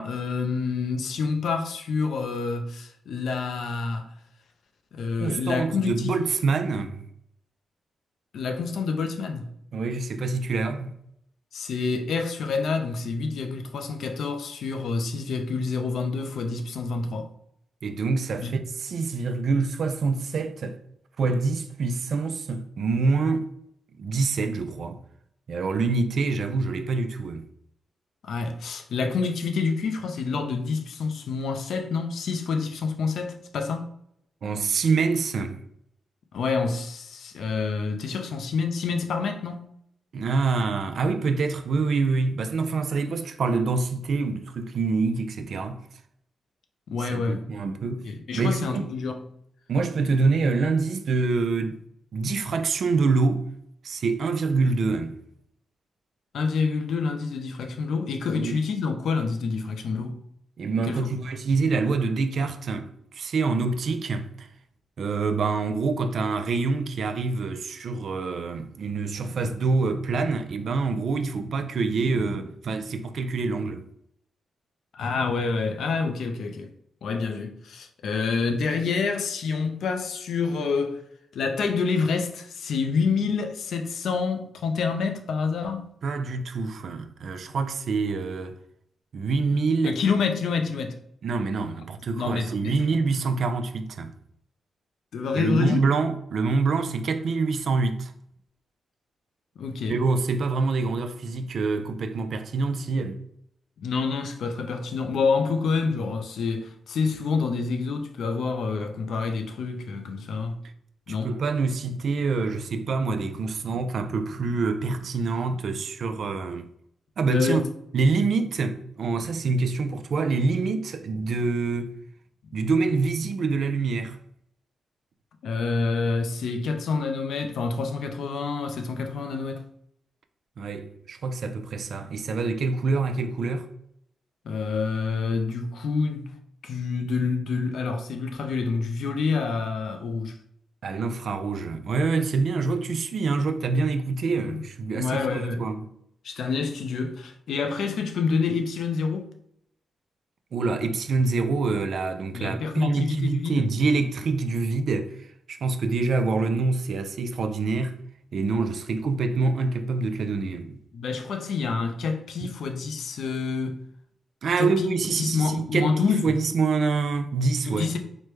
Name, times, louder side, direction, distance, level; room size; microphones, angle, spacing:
voice 1, 0.0-4.1 4.9-6.2 8.3-9.6 11.5-17.3 18.4-18.5 28.2-33.9 36.3-39.6 46.9-47.5 47.8-49.3 56.3-60.3 60.9-61.2 74.9-76.7 77.0-81.0 81.3-85.9 89.8-91.0 92.1-93.0 95.1-95.8 99.6-100.0 103.8-110.6 111.1-111.4 117.3-117.6 125.4-129.6 134.5-136.4 136.6-140.4 144.4-144.6 144.9-145.7 146.2-149.3 152.3-153.6 160.9-163.8 164.6-164.9 165.2-166.3 167.6-168.0, left 4 dB, 75° left, 0.4 m, -27 dB
voice 2, 5.2-7.1 9.7-11.0 17.8-20.8 21.2-23.5 24.0-25.0 25.5-27.5 34.4-35.6 40.1-45.8 47.1-48.1 48.3-48.9 49.7-51.8 52.1-53.5 53.8-55.2 58.3-58.6 60.6-64.5 65.0-73.8 86.0-88.6 89.1-90.0 91.2-94.1 95.3-98.1 99.9-103.2 111.1-116.7 117.2-117.6 117.9-122.0 122.5-124.2 130.6-133.7 140.8-145.9 150.5-155.1 155.5-157.9 158.3-160.8 164.4-167.9, right 4 dB, 70° right, 0.3 m, -26 dB
3.0 x 2.1 x 3.1 m
supercardioid pair, 50°, 0 cm